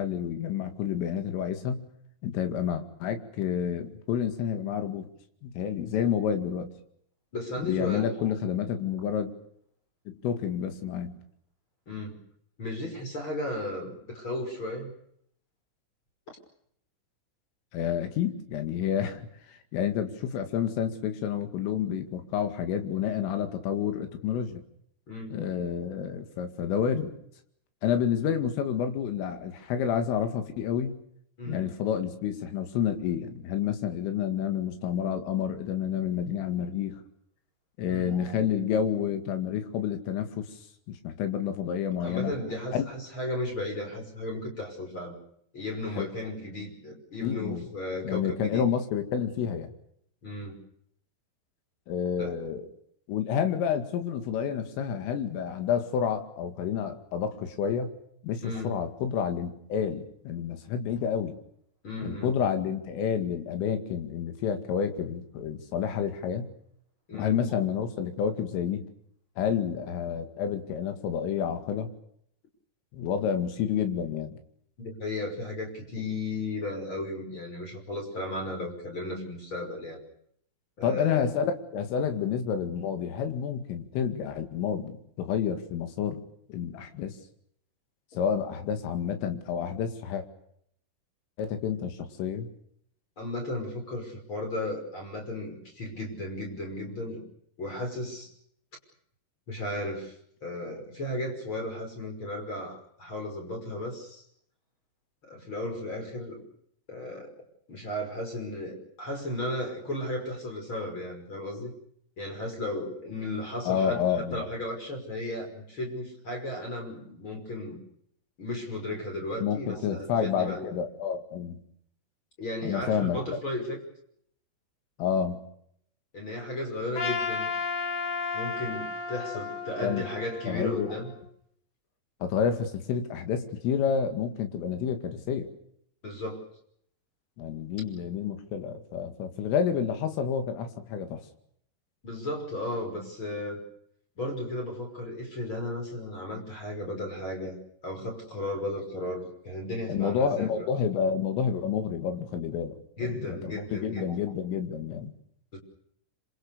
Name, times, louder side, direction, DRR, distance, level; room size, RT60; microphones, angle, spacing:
voice 1, 0.0-1.8 2.2-5.1 5.4-6.7 7.6-9.3 10.1-11.2 17.7-19.3 19.7-24.6 25.3-27.1 27.8-31.0 31.4-37.0 37.8-40.5 40.9-42.3 42.7-42.9 46.0-46.1 47.2-47.6 48.0-49.7 51.9-52.6 53.1-57.9 58.2-61.4 62.0-66.5 67.1-68.8 69.4-71.9 72.9-74.4 80.8-86.2 86.5-87.1 88.1-90.3 91.4-92.5 113.7-114.4 119.4-121.6 122.6-123.2 125.0-125.4 129.8-130.0 130.5-130.9 132.2-135.5 137.4-141.2 149.9-155.1, left 8 dB, 80° left, 7 dB, 4.7 m, -29 dB
voice 2, 7.3-8.3 11.9-12.2 12.6-14.9 25.1-25.4 31.4-31.7 37.9-38.4 42.0-45.2 45.5-48.6 50.2-50.6 52.2-52.4 58.4-58.7 61.8-62.5 67.1-67.6 74.8-80.0 80.8-81.3 93.2-97.2 97.6-98.3 99.5-100.1 100.4-104.2 105.2-106.4 106.9-107.3 107.7-111.7 112.2-117.8 118.4-120.7 122.4-123.8 126.1-127.5 128.3-131.1 136.0-136.4 142.0-143.6 144.2-150.7 153.0-154.1 155.5-155.6, left 1 dB, 25° left, 2 dB, 6.0 m, -35 dB
Trumpet, 126.9-131.2, left 4 dB, 40° left, 2.9 m, -33 dB
27.0 x 25.0 x 6.8 m, 0.70 s
omnidirectional pair, 5.9 m